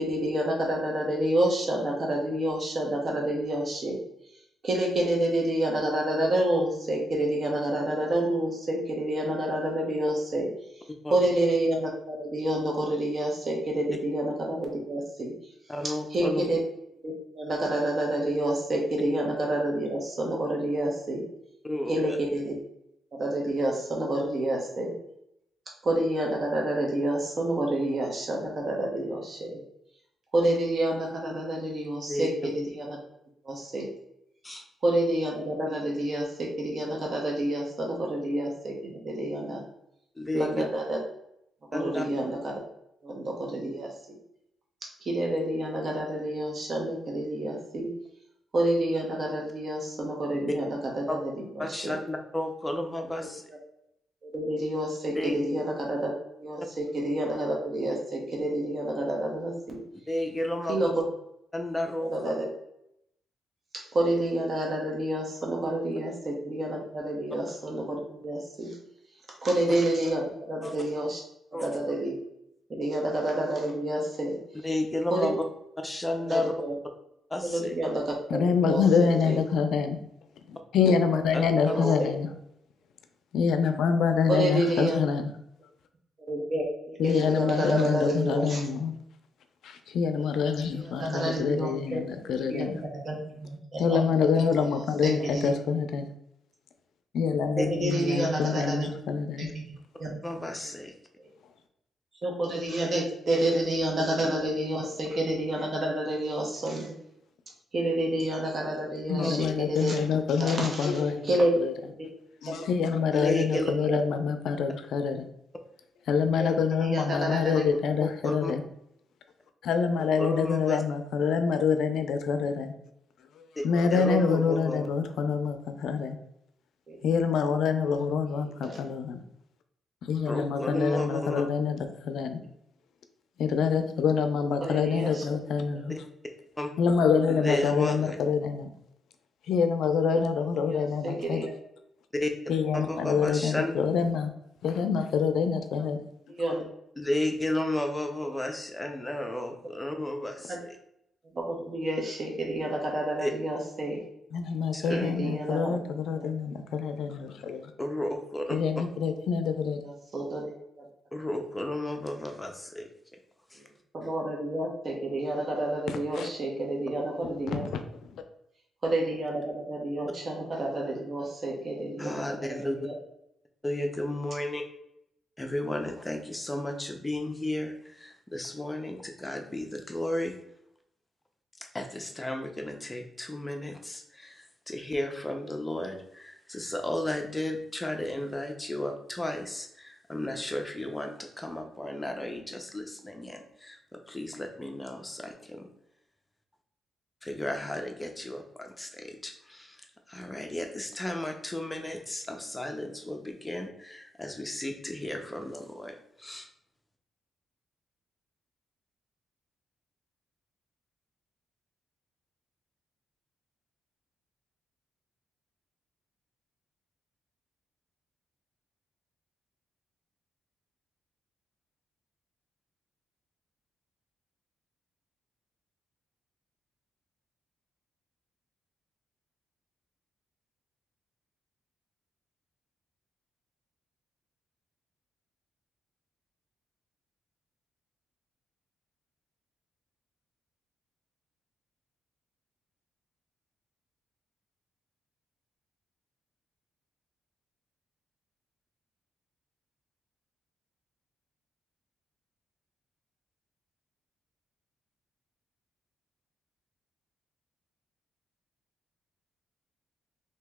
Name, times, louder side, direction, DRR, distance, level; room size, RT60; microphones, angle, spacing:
voice 1, 0.0-4.0 4.6-10.5 11.1-15.3 16.1-16.6 17.0-21.2 21.9-22.5 23.1-24.9 25.8-29.6 30.3-33.0 33.5-33.9 34.8-39.6 40.3-41.0 41.7-42.6 43.0-43.9 45.0-47.9 48.5-52.0 53.5-53.6 54.2-59.8 60.7-60.9 62.0-62.5 63.9-68.7 69.4-71.2 71.5-72.1 72.7-74.4 75.1-75.3 76.2-76.7 77.4-79.4 81.6-82.1 84.3-85.0 86.3-88.6 91.0-92.0 92.5-92.8 93.0-94.0 95.0-95.5 97.6-98.9 99.4-99.6 100.0-100.2 102.2-106.9 107.7-110.0 110.4-110.9 111.2-111.5 113.3-114.0 116.4-116.5 116.8-117.6 126.9-127.0 128.6-128.8 134.6-135.2 140.7-141.5 146.3-146.6 150.5-150.6 151.3-154.0 154.9-155.8 156.2-156.3 159.8-160.5 163.9-167.6 168.8-172.9, right 1 dB, 40° right, 0 dB, 0.8 m, -29 dB
voice 2, 15.7-16.5 21.6-22.2 32.1-32.5 34.4-34.6 40.2-40.7 41.7-42.0 51.1-51.2 51.6-53.4 55.1-55.4 60.1-61.0 61.5-62.3 69.7-69.8 70.6-70.8 71.5-71.7 74.6-75.4 75.8-76.5 77.3-77.7 81.3-82.0 94.3-94.5 97.6-97.7 100.2-100.9 109.2-109.5 113.1-113.7 118.0-118.5 120.2-120.8 123.6-123.7 123.9-124.9 130.2-131.4 135.9-136.0 136.6-136.7 137.3-138.2 142.2-142.3 142.7-143.7 147.0-150.8 153.2-153.3 154.7-155.2 157.8-158.6 161.1-162.9 172.0-172.8 173.6-174.6 175.4-180.3 181.7-193.8 194.1-195.7 197.2-199.8 200.1-206.5, left 1 dB, 10° left, 3 dB, 0.5 m, -33 dB
voice 3, 78.3-80.0 80.5-82.3 83.3-85.3 87.0-88.9 89.6-92.8 93.8-96.1 97.1-99.5 109.1-111.7 112.4-115.3 116.1-118.6 119.6-122.7 123.4-126.2 127.0-129.2 130.0-132.4 133.4-136.0 136.8-138.7 139.5-141.5 142.5-144.3 144.6-146.0 154.3-157.7 158.5-159.8 165.9-166.3 167.5-167.8, left 6 dB, 80° left, 8 dB, 0.4 m, -26 dB
2.9 x 2.7 x 3.5 m, 0.77 s
cardioid pair, 120°, 0 cm